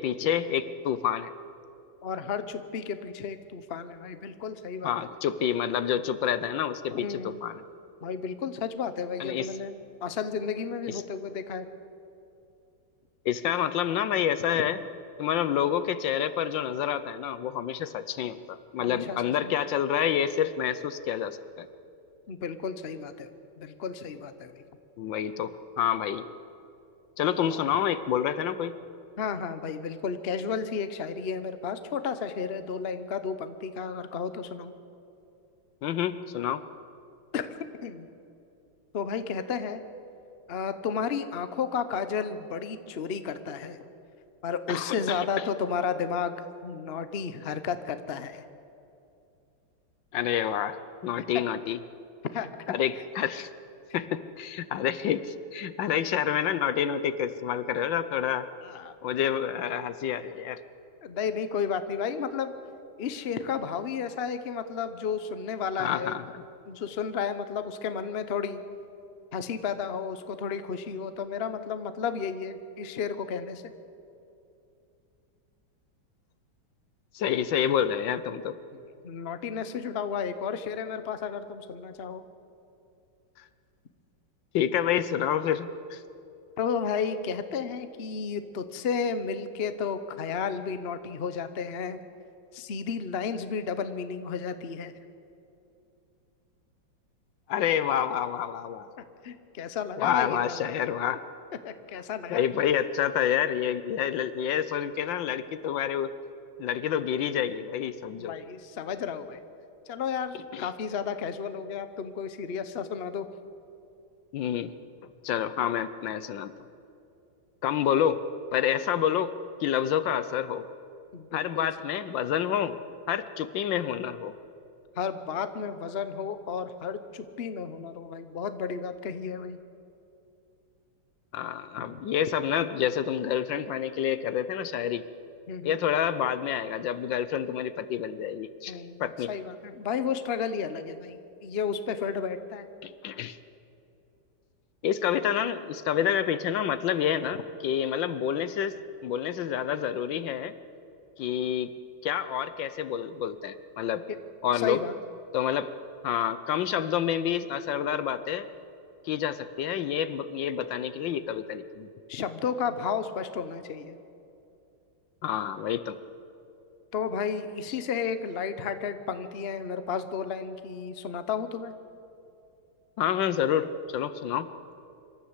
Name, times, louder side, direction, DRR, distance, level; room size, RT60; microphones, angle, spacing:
voice 1, 0.0-1.3 4.8-7.6 9.2-9.5 10.9-11.0 13.2-14.8 15.2-21.7 25.0-26.3 27.2-28.7 35.8-36.6 44.7-45.3 50.1-50.8 51.0-51.8 52.7-53.5 53.9-58.5 59.0-60.6 65.8-66.4 77.1-78.5 84.5-86.0 97.5-98.9 100.0-101.2 102.3-106.1 106.6-108.3 110.5-110.7 114.3-114.7 115.2-116.5 117.6-118.2 118.5-119.3 119.6-120.7 121.3-122.8 123.1-124.3 131.3-135.0 135.6-139.3 142.8-143.4 144.8-148.7 149.0-150.5 151.2-151.7 152.0-154.0 154.4-154.8 155.3-155.7 156.0-158.5 159.0-161.9 165.2-166.0 173.0-174.5, left 9 dB, 70° left, 14 dB, 1.4 m, -28 dB
voice 2, 2.0-4.9 6.9-7.4 8.0-9.7 10.0-11.7 18.8-19.5 22.3-23.3 23.6-24.6 27.5-27.6 29.2-34.7 37.3-38.1 38.9-39.8 40.5-43.8 44.4-48.4 52.3-52.8 58.6-58.9 61.0-62.5 63.0-66.2 66.7-68.6 69.3-73.6 79.0-82.2 86.6-92.0 92.5-94.9 99.0-100.7 101.6-102.4 108.1-109.4 109.9-113.3 121.1-121.7 125.0-129.6 131.8-132.0 135.5-135.8 138.7-142.7 154.1-154.2 154.5-154.9 162.1-164.0 166.9-171.7, left 6 dB, 45° left, 11 dB, 0.8 m, -32 dB
25.0 x 13.0 x 8.0 m, 2.7 s
omnidirectional pair, 2.2 m